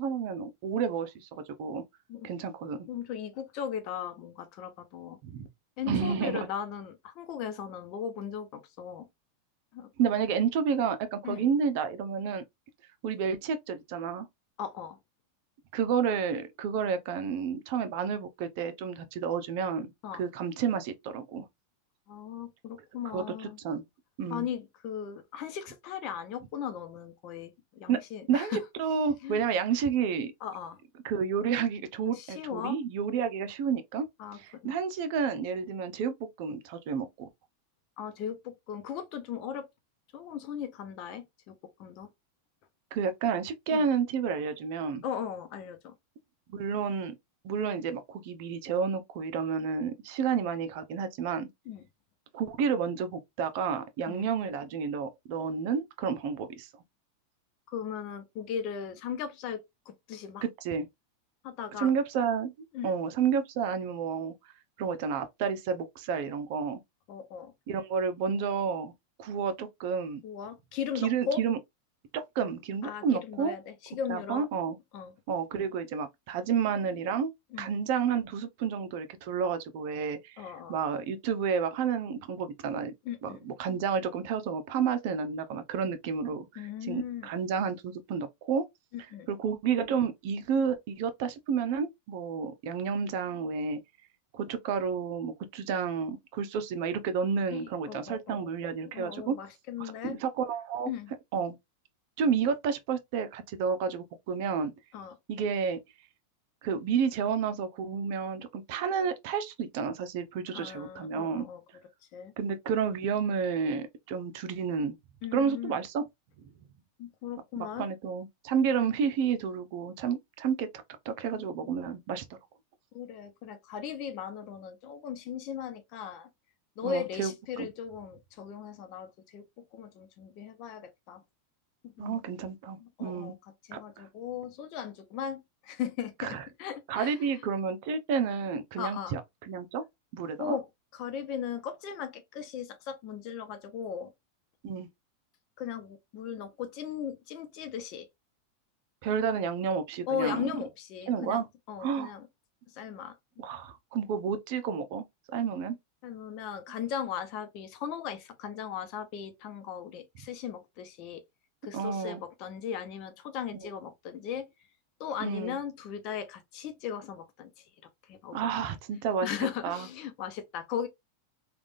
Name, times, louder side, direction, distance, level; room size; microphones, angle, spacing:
voice 1, 0.0-1.8 2.2-2.9 5.2-5.5 5.9-6.4 10.0-12.4 13.0-14.3 15.7-21.5 23.1-23.8 24.2-24.5 27.9-28.0 28.3-30.3 31.0-34.1 34.3-37.3 42.9-45.0 46.5-47.1 47.4-51.5 52.3-56.7 60.4-60.9 61.8-62.5 62.8-64.3 64.8-66.8 67.7-68.9 69.2-70.2 70.9-71.6 72.1-73.6 74.1-74.8 75.3-77.3 77.6-82.9 83.2-88.6 89.3-93.8 94.3-99.4 99.8-100.9 101.3-101.6 102.2-104.7 105.3-105.8 106.6-111.5 112.4-115.0 115.3-116.0 117.6-120.7 121.0-122.4 126.8-127.7 132.0-133.3 133.7-134.0 136.2-136.4 136.9-139.8 140.1-140.6 144.6-144.9 149.0-150.5 151.1-151.5 151.8-152.1 153.4-155.8 161.7-162.2 165.2-165.6 168.3-169.3 169.6-169.9, right 6 dB, 60° right, 0.7 m, -30 dB
voice 2, 2.9-5.2 5.8-9.1 9.7-9.9 11.2-11.5 14.6-15.0 20.0-20.2 22.1-23.6 24.3-28.6 29.2-29.4 30.4-30.8 32.0-32.8 34.2-34.7 38.0-39.7 40.1-42.1 43.7-43.9 45.0-45.9 51.7-51.8 54.1-54.3 57.7-60.4 61.4-61.9 62.7-62.9 67.1-67.5 70.2-71.4 72.8-74.5 74.9-75.1 77.5-77.7 80.4-80.8 83.0-83.4 86.6-87.3 88.9-89.3 97.5-98.5 98.8-100.2 100.9-101.1 104.9-105.2 110.5-111.6 112.1-112.3 115.2-115.8 117.0-117.9 121.3-121.7 122.9-126.3 126.8-129.5 129.7-131.2 132.0-132.2 132.8-133.4 133.7-137.4 138.8-139.1 140.4-140.6 140.9-144.1 145.6-148.1 150.1-152.3 152.7-153.2 156.0-161.2 161.6-164.5 165.0-167.5 168.1-168.6 169.2-170.9, left 8 dB, 50° left, 0.8 m, -37 dB
3.4 x 2.5 x 2.5 m
hypercardioid pair, 125°, 0 cm